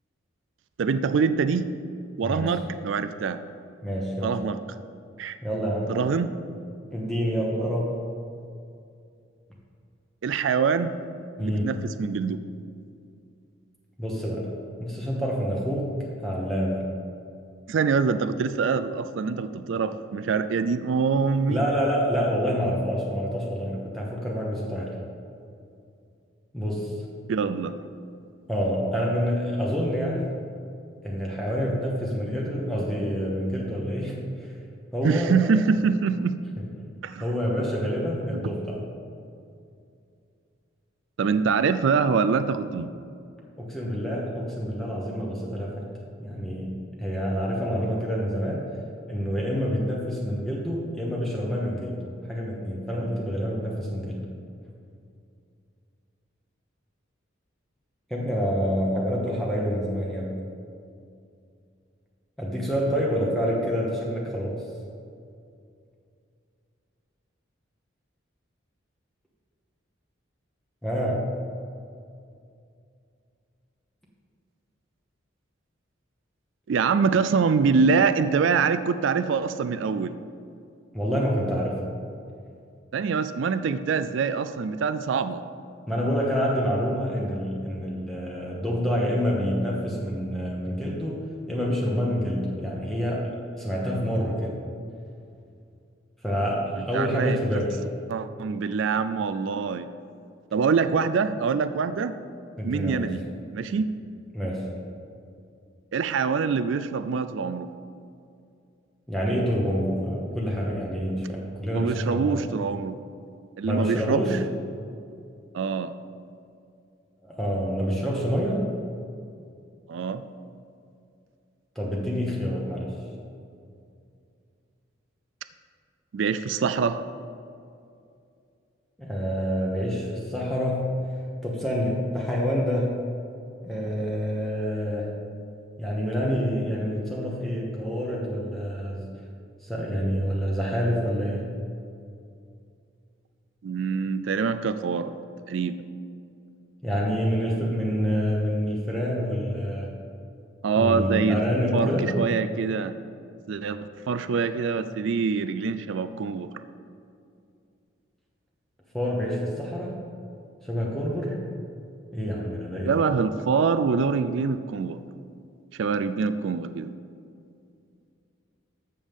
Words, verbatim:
طب انت خد انت دي وراهنك ماشي. لو عرفتها. ماشي يلا. اراهنك. يلا يا عم. تراهن. اديني يلا رب. الحيوان اللي مم. بيتنفس من جلده. بص بقى، بس عشان تعرف ان اخوك علامة. ثانية بس، انت كنت لسه قايل اصلا ان انت كنت بتعرف مش عارف ايه دي لا امي. لا لا لا والله ما اعرفهاش، ما قريتهاش والله، انا كنت هفكر معاك بصوت عالي. بص. يلا. اه انا من اظن يعني ان الحيوان اللي بيتنفس من جلده، قصدي من جلده ولا ايه؟ هو هو يا باشا غالبا الضفدع. طب انت عارفها ولا انت كنت؟ اقسم بالله اقسم بالله العظيم ما بصيت لها في حته يعني. هي انا عارفها معلومه كده من زمان، انه يا اما بيتنفس من جلده يا اما بيشرب ميه من جلده، حاجه من اتنين، فانا قلت غالبا بيتنفس من جلده. يا ابني انا الحيوانات دول حبايبي من زمان يا ابني. اديك سؤال طيب ولا كفايه عليك كده؟ انت شكلك خلاص. اه. يا عم قسما بالله انت باين عليك كنت عارفها اصلا من الاول. والله ما كنت عارفها. ثانية بس، ما انت جبتها ازاي اصلا؟ البتاعة دي صعبة. ما انا بقول لك انا عندي معلومه ان ال... ان ال- الضفدع يا اما بيتنفس من من جلده يا اما بيشرب ميه من جلده، يعني هي سمعتها في مره كده، انت فاول حاجه جت في عليك بالي. قسما بالله يا عم والله. طب اقول لك واحدة، اقول لك واحدة اديني من يا باشا. يمني. ماشي. ماشي. ايه الحيوان اللي بيشرب ميه طول عمره؟ يعني ايه طول عمره؟ ما كل حاجه يعني ايه؟ مش فاهم، كلنا ما بنشرب بيشربوش ميه. طول عمره. اللي ما ما بيشربوش. بيشربش. اه. اه ما بيشربش ميه. اه. طب اديني خيارات معلش. بيعيش في الصحراء. آه بيعيش في الصحراء. طب ثانية، ده حيوان ده. آه يعني من أنهي، يعني بيتصنف إيه، قوارض ولا س... يعني ولا زحالف ولا إيه؟ مم، تقريبا كقوارض تقريبا. يعني من الف... من من الفئران وال... اه زي والأرانب الفرق وكده. شوية كده. زي الفار شوية كده، بس دي رجلين شبه الكونغر. فار بيعيش في الصحراء شبه كونغر. إيه يا عم ده ده إيه ده؟ شبه الفار وله رجلين الكونغر. شبه رجلين الكونغر كده.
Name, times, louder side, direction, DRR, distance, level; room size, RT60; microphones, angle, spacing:
voice 1, 0.8-1.7 2.2-3.4 4.2-4.6 5.2-5.4 5.9-6.3 10.2-11.0 11.4-12.4 17.7-21.6 27.3-27.8 35.0-36.4 37.0-37.3 38.3-38.4 41.2-42.9 76.7-80.2 82.9-85.4 96.8-97.6 98.1-99.9 100.5-102.1 102.6-103.2 103.5-103.8 105.9-107.7 111.7-113.0 113.6-114.4 115.5-115.9 119.9-120.2 126.1-127.0 143.6-145.1 145.5-145.8 150.6-151.4 151.7-153.0 153.5-153.8 154.1-156.5 162.9-165.0 165.8-166.9, right 5 dB, 70° right, 12 dB, 0.4 m, -25 dB
voice 2, 2.2-2.6 3.8-4.4 5.4-6.0 6.9-8.0 11.4-11.9 14.0-14.5 14.8-16.9 21.5-24.9 26.5-27.0 28.5-30.3 31.0-34.5 34.9-35.3 37.2-38.8 43.6-45.9 46.2-48.6 49.1-52.0 52.3-54.2 58.1-60.3 62.4-64.6 70.8-71.3 80.9-81.8 85.9-94.5 96.2-97.8 102.6-103.1 104.3-104.7 109.1-112.4 113.6-114.4 117.2-118.7 121.7-122.9 129.0-130.9 131.4-133.0 133.6-135.1 135.8-139.1 139.6-141.5 146.8-149.9 150.7-152.2 158.9-160.0 160.6-161.4 162.1-162.9, equal, ahead, -4 dB, 1.1 m, -27 dB
13.5 x 7.0 x 3.7 m, 2.4 s
head